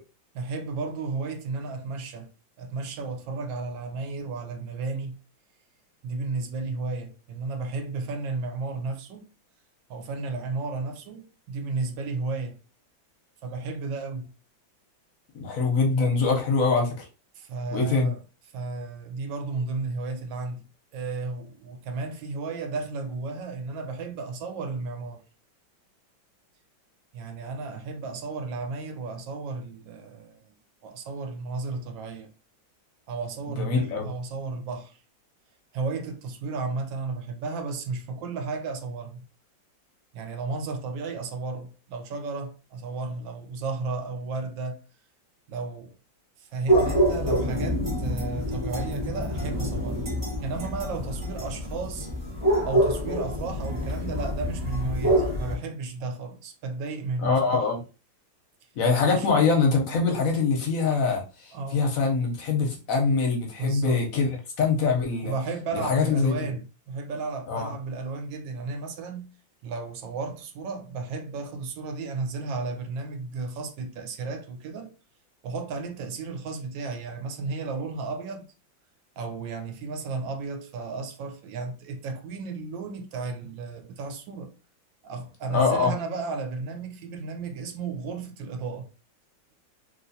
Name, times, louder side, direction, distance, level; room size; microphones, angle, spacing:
voice 1, 0.3-2.3 2.6-5.1 6.0-9.3 9.9-12.6 13.4-14.3 17.3-18.2 18.5-20.6 20.9-25.2 27.1-30.5 30.8-32.3 33.1-35.0 35.7-39.2 40.1-44.8 45.5-45.9 46.4-50.1 50.4-52.1 52.6-57.7 59.1-59.3 61.5-61.8 63.6-64.0 65.2-69.3 69.6-74.9 75.4-78.5 79.2-84.5 85.0-88.9, right 3 dB, 75° right, 1.4 m, -33 dB
voice 2, 15.3-17.1 17.7-18.1 33.6-34.1 57.2-57.8 58.8-64.3 64.6-65.3 65.7-66.5 67.5-67.7 85.5-85.9, left 4 dB, 60° left, 1.0 m, -24 dB
sound 1, 46.7-55.6, equal, 25° right, 1.3 m, -26 dB
3.0 x 3.0 x 2.7 m
omnidirectional pair, 2.1 m